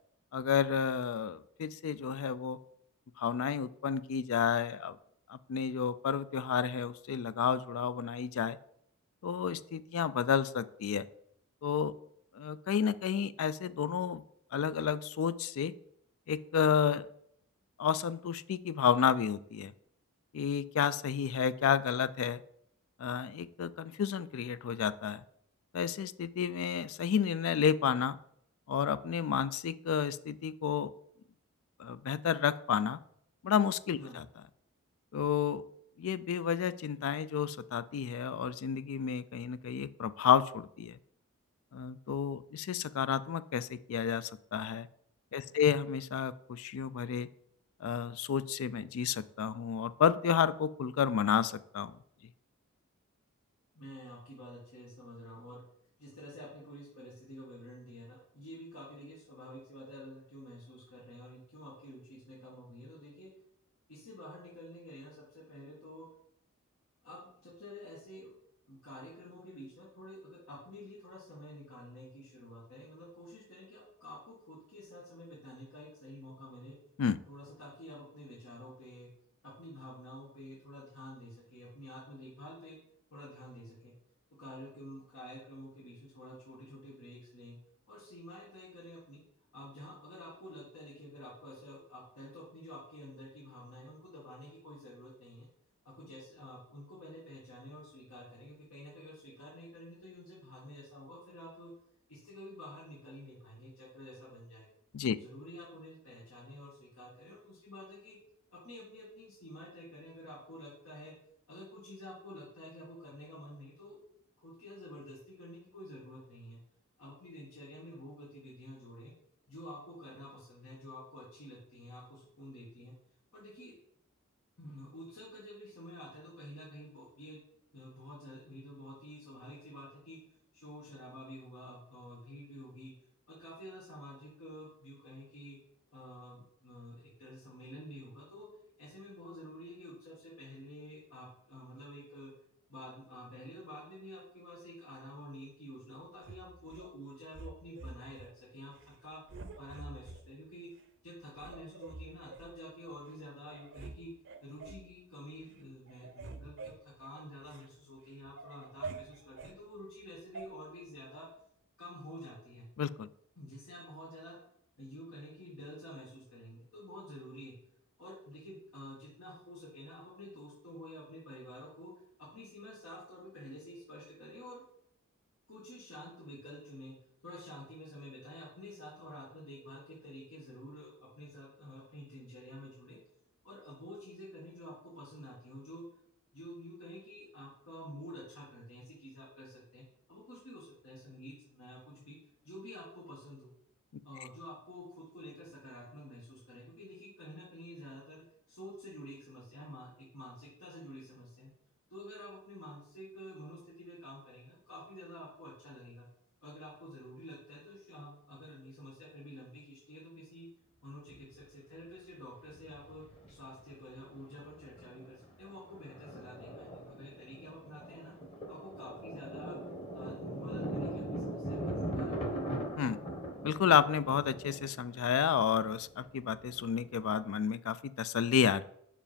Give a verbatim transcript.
अगर अ, फिर से जो है वो भावनाएँ उत्पन्न की जाए, अ, अपने जो पर्व त्योहार है उससे लगाव-जुड़ाव बनाई जाए, तो स्थितियाँ बदल सकती है। तो अ, कहीं न कहीं ऐसे दोनों अलग-अलग सोच से एक अ, असंतुष्टि की भावना भी होती है, कि क्या सही है, क्या गलत है? अ, एक कन्फ्यूज़न क्रिएट हो जाता है। तो ऐसी स्थिति में सही निर्णय ले पाना और अपने मानसिक अ, स्थिति को अ, बेहतर रख पाना बड़ा मुश्किल हो जाता है। तो ये बेवजह चिंताएँ जो सताती है और ज़िंदगी में कहीं न कहीं एक प्रभाव छोड़ती है। अ, तो इसे सकारात्मक कैसे किया जा सकता है? कैसे हमेशा खुशियों भरे अ, सोच से मैं जी सकता हूँ और पर्व त्योहार को खुलकर मना सकता हूँ? जी। मैं आपकी बात अच्छे से समझ रहा हूँ और जिस तरह से आपने पूरी इस परिस्थिति का विवरण दिया ना, ये भी काफ़ी देखिए स्वाभाविक सी बात है, आप ऐसा क्यों महसूस कर रहे हैं और क्यों आपकी रुचि इसमें कम हो गई है। तो देखिए, इससे बाहर निकलने के लिए ना सबसे पहले तो आप सबसे पहले ऐसे कार्यक्रमों के बीच ना थोड़े अगर अपने लिए थोड़ा समय निकालने की शुरुआत करें, मतलब कोशिश करें कि आप आपको खुद के साथ समय बिताने का एक सही मौका मिले हुँ, थोड़ा-सा, ताकि आप अपने विचारों पे, अपनी भावनाओं पे थोड़ा ध्यान दे सकें, अपनी आत्म देखभाल पे थोड़ा ध्यान दे सकें। तो कार्यक्रम कार्यक्रमों के बीच में थोड़ा छोटे-छोटे ब्रेक्स लें और सीमाएँ तय करें अपनी। आप जहाँ अगर आपको लगता है, देखिए अगर आपको ऐसा, आप पहले तो अपनी जो आपके अंदर की भावनाएँ हैं उनको दबाने की कोई ज़रूरत नहीं है। आपको जैसे आप उनको पहले पहचानें और स्वीकार करें, क्योंकि कहीं न कहीं अगर स्वीकार नहीं करेंगे तो ये उनसे भागने जैसा होगा, फिर आप इससे कभी बाहर निकल ही नहीं पाएँगे, एक चक्र जैसा बन जाएगा। जी। तो ज़रूरी है आप उन्हें पहचानें और स्वीकार करें, और दूसरी बात है कि अपनी अपनी अपनी सीमाएँ तय करें। अगर आपको लगता है, अगर कुछ चीज़ें आपको लगता है कि आपको करने का मन नहीं, तो खुद के साथ ज़बरदस्ती करने की कोई ज़रूरत नहीं है। आप अपनी दिनचर्या में वो गतिविधियाँ जोड़ें, जो आपको करना पसंद है, जो आपको अच्छी लगती हैं, आपको सुकून देती हैं। और देखिए, हुँ, उत्सव का जब ये समय आता है तो कहीं न कहीं ब ये अ, बहुत ज़्यादा, ये तो बहुत ही स्वाभाविक सी बात है कि शोर-शराबा भी होगा अब और भीड़ भी होगी और काफ़ी ज़्यादा सामाजिक अ, यूँ कहें कि अ अ, एक तरह से सम्मेलन भी होगा। तो ऐसे में बहुत ज़रूरी है कि उत्सव से पहले आप अ, मतलब एक अ, बाद अ, पहले और बाद में भी आपके पास एक आराम और नींद की योजना हो, ताकि आप वो जो ऊर्जा है वो अपनी बनाए रख सकें, आप थका-पना ना महसूस करें। क्योंकि जब थकान महसूस होती है ना, तब जाके और भी ज़्यादा यूँ कहें कि रुचि की कमी अ, में मतलब जब थकान ज़्यादा महसूस होती है, आप थोड़ा हताश महसूस करते हैं, तो वो रुचि वैसे भी और भी ज़्यादा कम हो जाती है। बिल्कुल। जिससे आप बहुत ज़्यादा यूँ कहें कि डल सा महसूस करेंगे, तो बहुत ज़रूरी है। और देखिए, अ, जितना हो सके ना, आप अपने दोस्तों को या अपने परिवारों को अपनी सीमा साफ तौर पे पहले से ही स्पष्ट करें और कुछ शांत विकल्प चुनें, थोड़ा शांति में समय बिताएँ अपने साथ, और आत्म देखभाल के तरीके ज़रूर अपने साथ अ, अपनी दिनचर्या में जोड़ें। और अ, वो चीज़ें करें जो आपको पसंद आती हों, जो जो यूँ कहें कि आपका मूड अच्छा कर दें, ऐसी चीज़ें आप कर सकते हैं। अब वो कुछ भी हो सकता है, संगीत सुनना या कुछ भी, जो भी आपको पसंद हो। अ, जो आपको खुद को लेकर सकारात्मक महसूस कराए, क्योंकि देखिए कहीं न कहीं ये ज़्यादातर सोच से जुड़ी एक समस्या है, मा एक मानसिकता से जुड़ी समस्या है। तो अगर आप अपनी मानसिक मनोस्थिति पे काम करेंगे ना, तो काफ़ी ज़्यादा आपको अच्छा लगेगा। और अगर आपको ज़रूरी लगता है तो श आप, अगर ये समस्या फिर भी लंबी खींचती है, तो किसी मनोचिकित्सक से, थेरेपिस्ट या डॉक्टर से आप स्वास्थ्य पर या ऊर्जा पर चर्चा भी कर सकते हैं। वो आपको बेहतर सलाह दे पाएँगे। अगर ये तरीके आप अपनाते हैं ना, तो आपको काफ़ी ज़्यादा अ, मदद मिलेगी अपनी समस्या का छुटकारा पाने में। हुँ, बिल्कुल आपने बहुत अच्छे से समझाया और स आपकी बातें सुनने के बाद मन में काफ़ी तसल्ली आ रही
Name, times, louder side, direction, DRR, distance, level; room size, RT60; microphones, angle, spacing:
voice 1, 0.3-2.6 3.2-5.0 5.3-8.6 9.2-11.1 11.6-11.9 12.3-14.2 14.5-15.7 16.3-17.1 17.8-19.7 20.3-22.4 23.0-25.2 25.7-28.2 28.7-30.9 31.8-33.0 33.4-34.3 35.1-35.6 36.0-41.0 41.7-44.9 45.3-47.3 47.8-51.9 77.0-77.2 104.9-105.2 162.8-163.1 222.8-223.0 223.4-228.6, left 7 dB, 70° left, 16 dB, 0.3 m, -30 dB
voice 2, 53.7-55.6 56.0-63.3 63.9-66.1 67.0-68.3 68.7-76.8 77.3-79.1 79.4-82.8 83.1-83.9 84.4-87.6 87.9-89.2 89.5-95.5 95.8-101.7 102.1-104.7 105.2-108.2 108.5-111.1 111.5-114.0 114.4-116.6 117.0-119.1 119.5-122.9 123.3-123.8 124.6-127.4 127.7-130.2 130.5-132.9 133.3-135.6 135.9-138.5 138.8-142.3 142.7-150.7 151.0-154.1 154.4-161.3 161.8-162.7 163.4-164.4 164.8-167.5 168.0-171.9 172.2-174.6 175.5-176.9 177.2-183.0 183.4-185.8 186.3-192.2 192.4-193.5 194.0-198.2 198.5-201.5 201.9-206.1 206.4-210.5 210.8-218.1 218.5-219.6 219.9-222.5, left 1 dB, 85° left, -7 dB, 1.9 m, -49 dB
sound 1, 146.2-146.9 147.3-148.3 148.7-149.0 149.3-150.2 150.8-150.9 151.4-152.5 153.1-153.2 153.5-154.0 154.2-154.9 155.3-155.6 155.9-157.7 158.1-159.6 160.3-160.5, right 3 dB, 60° right, 0.6 m, -46 dB
Thunder, 211.1-211.2 212.5-213.4 213.6-213.7 214.1-214.4 214.8-227.2, right 1 dB, 30° left, 1.1 m, -40 dB
5.6 x 5.0 x 5.1 m, 0.71 s
head